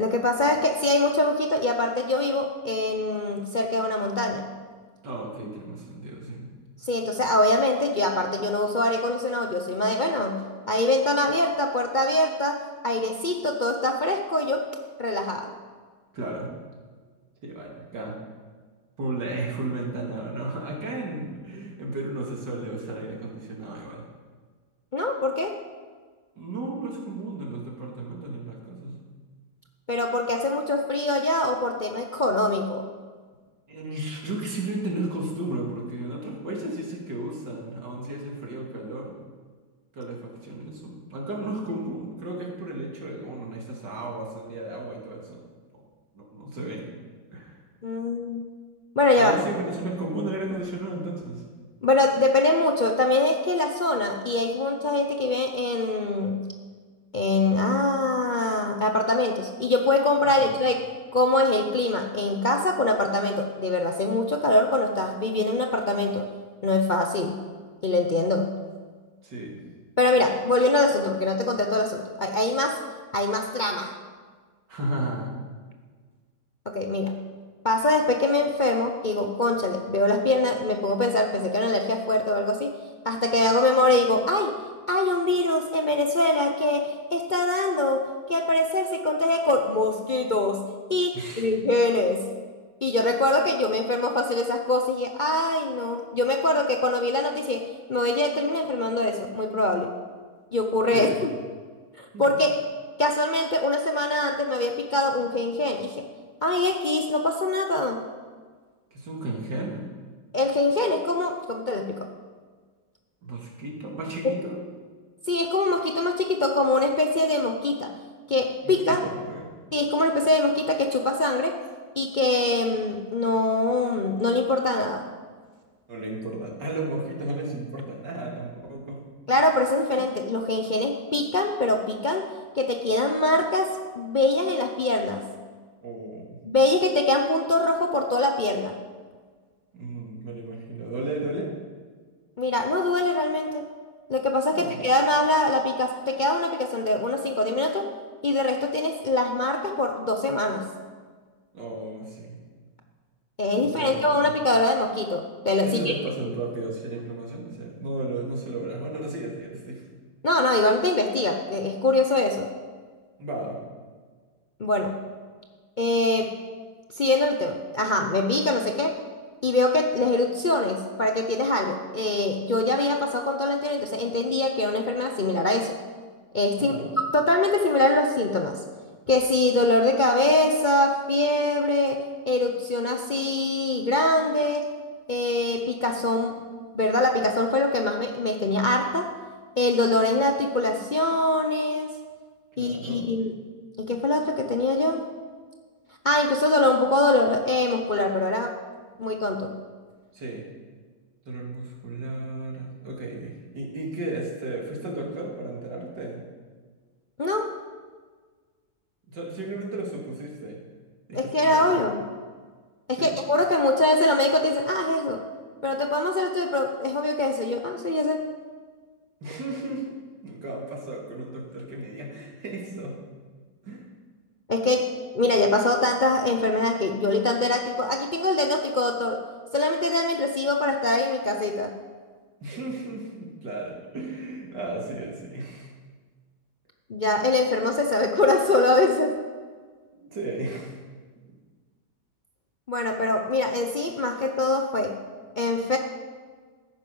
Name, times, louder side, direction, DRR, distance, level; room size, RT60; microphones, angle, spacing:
voice 1, 0.0-4.5 6.8-10.4 10.7-14.7 15.0-15.5 24.9-25.6 29.9-32.9 47.8-48.4 49.0-49.3 51.8-56.5 57.1-60.8 61.1-66.3 66.6-67.4 67.8-68.5 70.0-72.8 73.1-73.9 76.7-77.2 77.6-82.7 83.0-84.6 84.9-90.6 90.9-92.3 92.8-99.9 100.5-101.3 102.0-102.6 103.0-106.1 106.4-108.0 110.3-112.1 114.2-114.3 115.3-117.9 118.3-119.0 119.7-121.6 122.0-125.1 129.3-132.2 132.5-135.3 136.4-138.8 142.4-143.7 144.1-147.9 148.2-150.7 153.4-155.9 160.2-162.5 164.6-165.0 165.8-166.3 167.0-169.0 169.4-175.8 176.3-178.6 179.1-184.7 185.1-186.4 186.7-189.1 189.6-192.0 192.6-193.3 193.8-195.1 196.0-198.5 199.0-199.5 207.2-207.6 211.1-212.0 212.9-215.2 215.6-218.3 224.5-229.2 229.5-231.8 236.9-239.2 242.7-245.0 245.4-245.8, left 2 dB, 45° left, 4 dB, 0.6 m, -23 dB
voice 2, 5.0-6.5 16.1-16.5 17.4-18.2 19.0-24.0 26.4-29.0 33.7-39.1 39.9-45.4 45.7-45.8 46.1-46.9 47.3-47.6 49.2-51.4 60.2-60.5 69.2-69.6 74.7-75.3 91.1-91.6 100.9-101.3 102.1-102.4 108.9-109.8 113.2-114.6 118.6-119.5 125.9-129.1 130.0-130.1 135.8-136.4 139.7-141.5 144.5-144.8 151.5-152.4 153.6-154.3 155.6-159.8 163.2-163.6 176.6-176.9 192.6-193.1 200.1-200.4 201.3-206.2 209.1-210.6 211.1-211.7 212.9-213.2 219.2-219.9 220.2-223.0 223.6-223.8 232.4-235.7 240.0-240.8, right 2 dB, 90° right, -1 dB, 3.1 m, -34 dB
14.0 x 10.5 x 5.5 m, 1.5 s
omnidirectional pair, 1.8 m